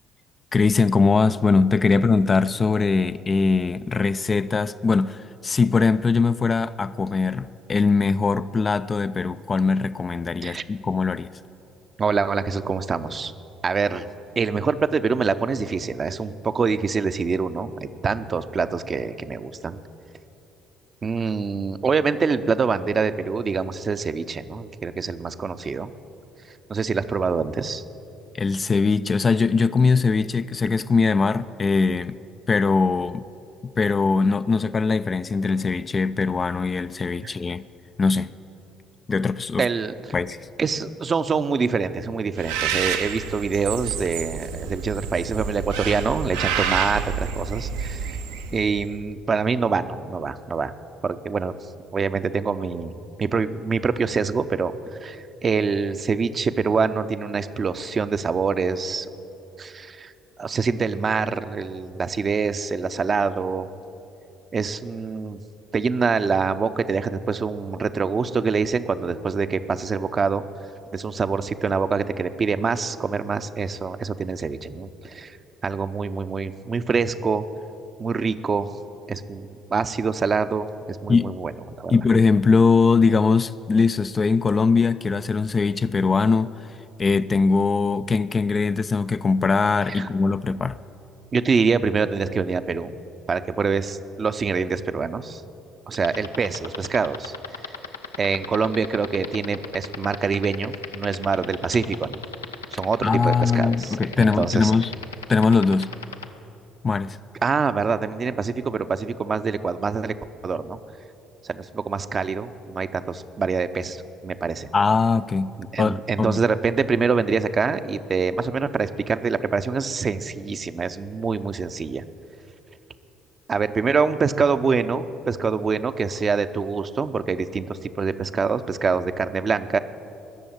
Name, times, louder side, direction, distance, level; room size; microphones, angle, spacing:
voice 1, 0.5-11.3 28.4-32.2 32.5-33.3 33.6-37.6 38.0-38.3 39.1-39.7 40.1-40.4 81.1-81.3 81.9-86.5 87.0-90.8 103.0-104.9 105.3-105.9 106.8-107.2 114.7-116.4, left 4 dB, 30° left, 0.4 m, -21 dB
voice 2, 12.0-13.3 13.6-14.1 14.4-19.8 21.0-25.9 26.7-27.8 37.2-37.3 39.6-39.9 40.6-48.1 48.5-50.7 51.0-51.6 51.9-52.9 53.2-54.7 55.0-59.1 59.6-60.1 60.4-63.7 64.5-65.4 65.7-70.4 70.9-75.4 75.6-77.4 78.0-78.7 79.1-81.5 81.8-82.0 89.9-90.1 91.3-93.0 93.3-95.4 95.9-97.3 98.2-102.2 102.7-104.7 107.4-110.1 110.4-110.8 111.4-114.7 115.7-122.0 123.5-129.8, right 5 dB, 35° right, 0.6 m, -25 dB
Bird, 42.4-48.8, right 7 dB, 70° right, 0.7 m, -29 dB
sound 1, 95.9-106.2, left 5 dB, 85° left, 0.5 m, -33 dB
20.0 x 7.0 x 8.8 m
figure-of-eight pair, 50°, 0 cm